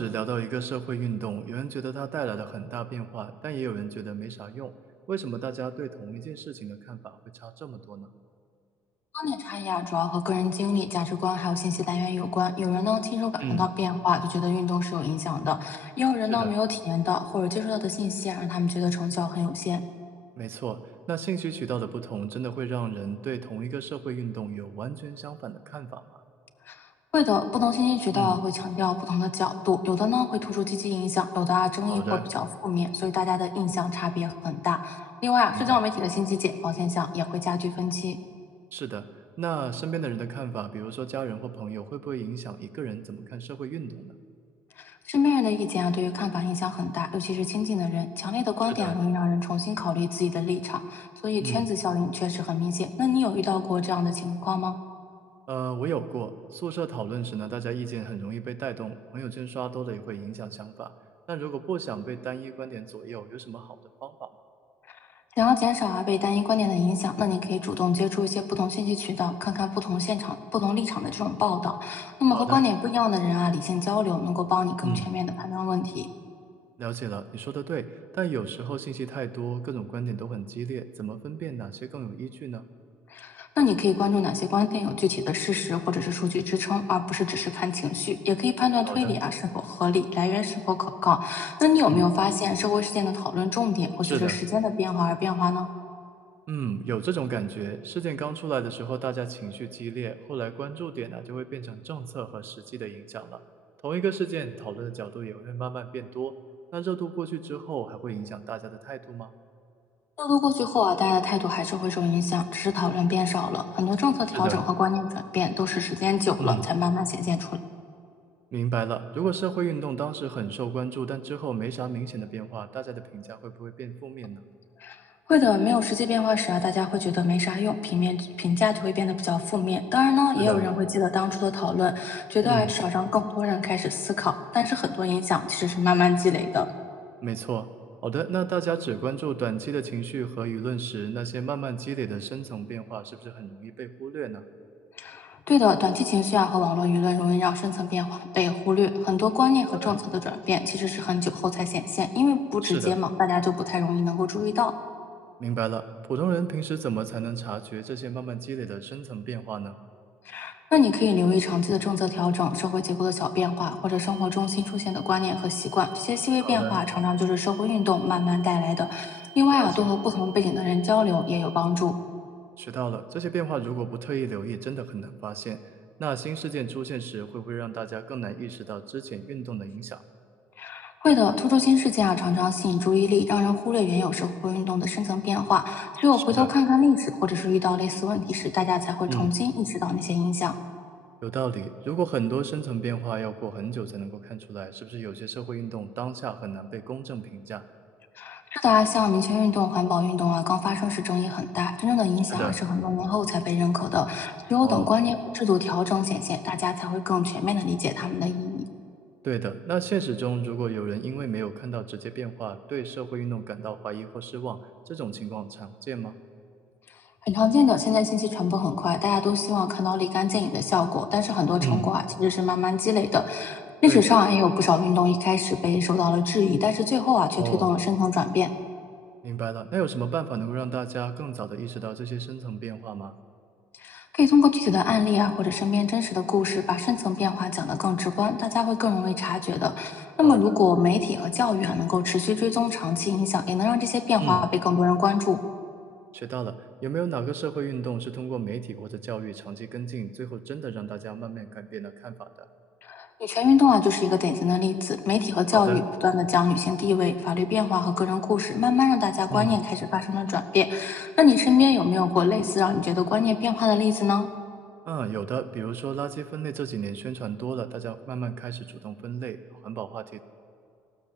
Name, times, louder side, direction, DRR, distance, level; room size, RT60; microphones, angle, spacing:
voice 1, 0.0-4.7 5.1-8.1 13.4-13.7 16.3-16.5 20.4-26.0 28.1-28.4 31.9-32.3 35.5-35.8 38.7-39.1 39.4-44.1 48.7-49.0 51.4-51.7 55.5-60.9 61.3-64.3 72.3-72.6 74.8-75.1 76.8-82.6 88.8-89.2 91.9-92.0 94.0-94.4 96.5-103.4 103.8-106.3 106.7-109.3 114.3-114.7 116.4-116.7 118.5-124.4 130.4-130.7 132.4-132.7 137.2-137.7 138.0-144.4 149.7-150.0 152.6-152.9 155.4-159.7 166.4-166.8 169.5-169.9 172.6-175.6 176.0-180.0 186.1-186.5 189.1-189.4 191.2-197.6 202.3-202.6 204.6-204.9 209.2-214.6 214.9-216.2 221.6-221.9 223.9-224.1 227.4-227.7 229.2-233.1 240.2-240.4 244.2-244.5 246.1-252.5 255.5-255.8 259.3-259.6 264.8-270.2, right 8 dB, 45° right, 14 dB, 0.7 m, -32 dB
voice 2, 9.1-19.8 26.7-26.8 27.1-38.2 45.1-54.8 65.4-76.1 83.1-95.7 110.2-117.6 124.8-125.0 125.3-136.7 145.0-154.7 160.3-172.0 180.6-190.6 198.2-208.7 217.3-228.5 233.8-245.4 252.8-264.3, left 6 dB, 40° left, 12 dB, 0.9 m, -24 dB
sound 1, 163.9-171.6, right 19 dB, 75° right, 3.3 m, -47 dB
15.5 x 12.5 x 7.0 m, 2.5 s
cardioid pair, 135°, 5 cm